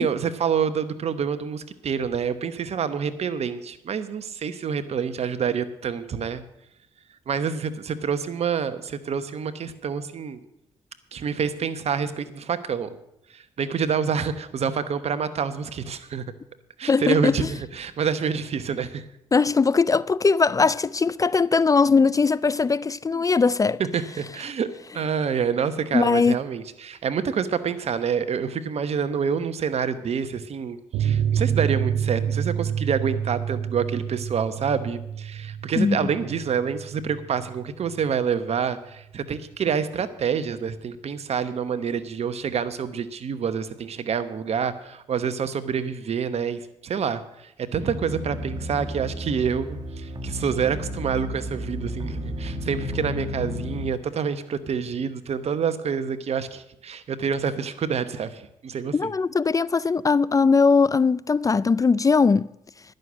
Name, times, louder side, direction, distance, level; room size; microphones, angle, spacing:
voice 1, 0.0-6.4 7.3-10.4 11.1-13.0 13.3-16.2 16.8-19.0 23.1-23.2 23.8-59.1, right 6 dB, 60° right, 1.0 m, -27 dB
voice 2, 16.9-17.5 19.3-23.8 25.9-26.4 35.8-36.1 58.9-62.5, left 4 dB, 30° left, 0.4 m, -20 dB
sound 1, 30.9-38.0 38.3-38.4 38.7-38.8, right 8 dB, 80° right, 0.5 m, -28 dB
sound 2, 47.8-53.9, left 1 dB, 35° right, 1.6 m, -33 dB
11.0 x 6.6 x 8.5 m
supercardioid pair, 50°, 12 cm